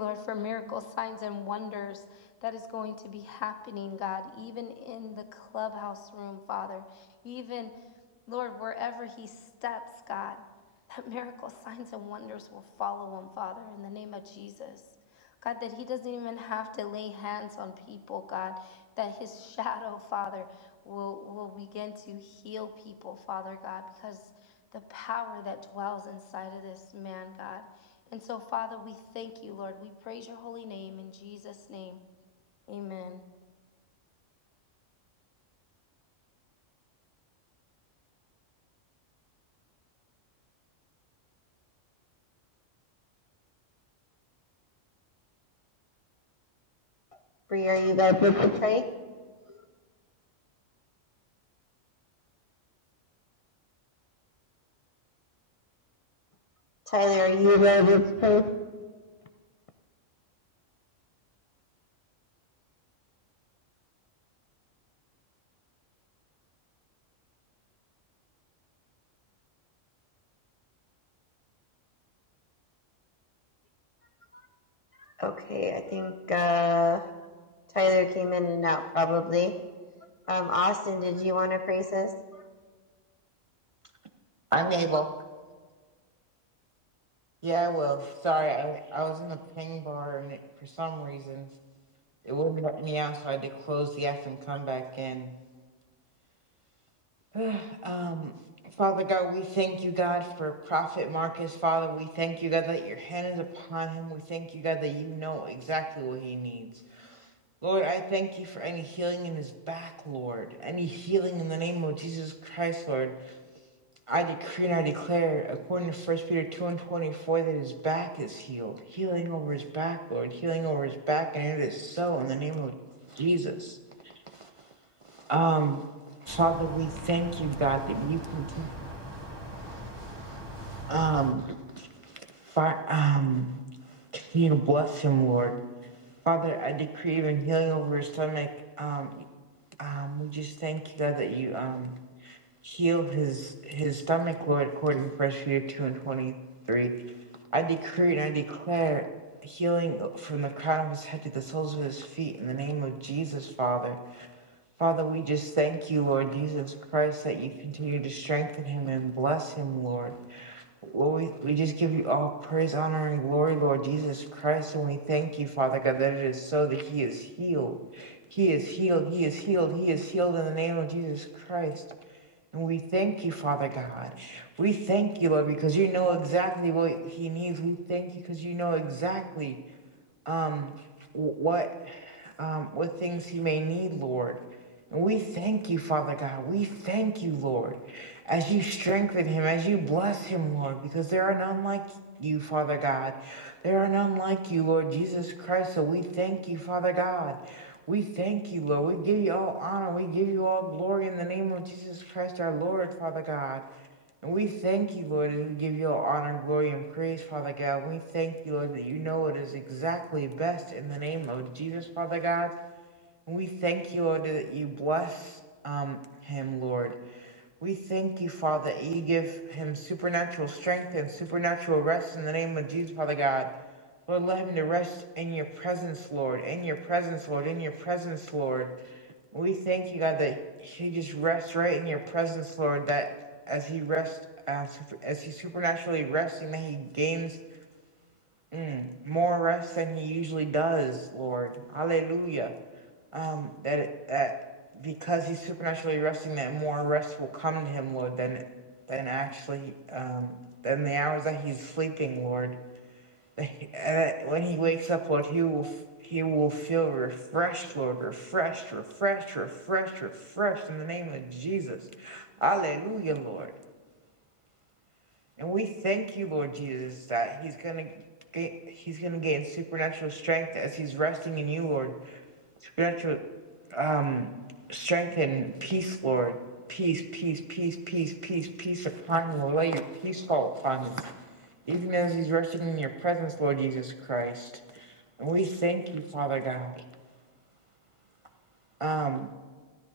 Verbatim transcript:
Lord, for miracles, signs, and wonders that is going to be happening, God, even in the clubhouse room, Father. Even, Lord, wherever he steps, God, that miracles, signs, and wonders will follow him, Father, in the name of Jesus. God, that he doesn't even have to lay hands on people, God, that his shadow, Father, will, will begin to heal people, Father God, because the power that dwells inside of this man, God. And so, Father, we thank you, Lord. We praise your holy name in Jesus' name. Amen. Bree, are you available to pray? Tyler, are you available to pray? Okay, I think uh, Tyler came in and out probably. Um, Austin, did you want to pray, sis? I'm able. Yeah, well, sorry, I, I was in the ping bar and it, for some reason it wouldn't let me out, so I had to close the F and come back in. um, Father God, we thank you, God, for Prophet Marcus. Father, we thank you, God, that your hand is upon him. We thank you, God, that you know exactly what he needs. Lord, I thank you for any healing in his back, Lord. Any healing in the name of Jesus Christ, Lord. I decree and I declare, according to First Peter two and twenty-four, that his back is healed. Healing over his back, Lord. Healing over his back, and it is so in the name of Jesus. Um, Father, we thank you, God, that you continue. Um, fire, um, continue to bless him, Lord. Father, I decree even healing over his stomach. Um, um, we just thank you, God, that you um. heal his his stomach, Lord, according to First Peter two and twenty-three. I decree and I declare healing from the crown of his head to the soles of his feet in the name of Jesus, Father. Father, we just thank you, Lord Jesus Christ, that you continue to strengthen him and bless him, Lord. Lord, we, we just give you all praise, honor, and glory, Lord Jesus Christ, and we thank you, Father God, that it is so that he is healed. He is healed, he is healed, he is healed in the name of Jesus Christ. And we thank you, Father God. We thank you, Lord, because you know exactly what he needs. We thank you because you know exactly um, what um, what things he may need, Lord. And we thank you, Father God. We thank you, Lord, as you strengthen him, as you bless him, Lord, because there are none like you, Father God. There are none like you, Lord Jesus Christ. So we thank you, Father God. We thank you, Lord. We give you all honor. We give you all glory in the name of Jesus Christ, our Lord, Father God. And we thank you, Lord, and we give you all honor, glory, and praise, Father God. We thank you, Lord, that you know what is exactly best in the name of Jesus, Father God. And we thank you, Lord, that you bless um, him, Lord. We thank you, Father, that you give him supernatural strength and supernatural rest in the name of Jesus, Father God. Lord, let him to rest in your presence, Lord, in your presence, Lord, in your presence, Lord. We thank you, God, that he just rests right in your presence, Lord, that as he rests, uh, as he supernaturally resting, that he gains mm, more rest than he usually does, Lord. Hallelujah. Um, that, that because he's supernaturally resting, that more rest will come to him, Lord, than, than actually, um, than the hours that he's sleeping, Lord. And when he wakes up, Lord, he will he will feel refreshed, Lord, refreshed, refreshed, refreshed, refreshed in the name of Jesus. Hallelujah, Lord. And we thank you, Lord Jesus, that he's gonna gain, he's gonna gain supernatural strength as he's resting in you, Lord. Supernatural um, strength and peace, Lord. Peace, peace, peace, peace, peace, peace upon him, Lord. Let your peace fall upon him. Even as he's resting in your presence, Lord Jesus Christ. And we thank you, Father God. Um,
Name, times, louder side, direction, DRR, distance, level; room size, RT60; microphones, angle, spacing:
voice 1, 0.0-7.7 8.3-10.4 10.9-14.8 15.1-32.0 32.7-33.2, left 8 dB, 80° left, 10 dB, 1.1 m, -38 dB
voice 2, 47.5-48.8 56.9-58.4 75.2-77.0 77.7-79.5 80.3-82.1, left 2 dB, 60° left, 7 dB, 0.3 m, -24 dB
voice 3, 84.5-85.1 87.4-91.5 92.3-95.3 97.3-98.3 98.8-106.7 106.9-107.3 107.6-113.4 114.1-122.7 123.1-123.8 124.0-124.5 125.1-125.8 126.2-128.8 129.5-133.5 133.9-135.5 136.3-138.5 138.8-139.2 139.8-141.9 142.2-142.4 142.6-146.3 146.7-146.9 147.5-149.1 149.4-154.3 154.8-171.8 172.5-179.6 180.3-180.9 181.1-184.4 184.9-203.6 204.2-212.5 213.3-223.5 224.1-229.0 229.3-233.2 233.5-234.2 234.5-237.4 238.5-242.5 243.1-244.3 244.7-248.4 248.9-250.4 250.6-252.6 253.4-263.5 265.4-267.9 268.3-272.2 272.6-273.2 273.7-274.3 274.7-276.4 276.7-281.2 281.7-286.8 288.8-289.3, right 3 dB, 45° right, 5 dB, 0.4 m, -29 dB
sound 1, 126.3-131.3, equal, 20° right, 1.6 m, -40 dB
16.5 x 13.0 x 2.7 m, 1.5 s
omnidirectional pair, 1.3 m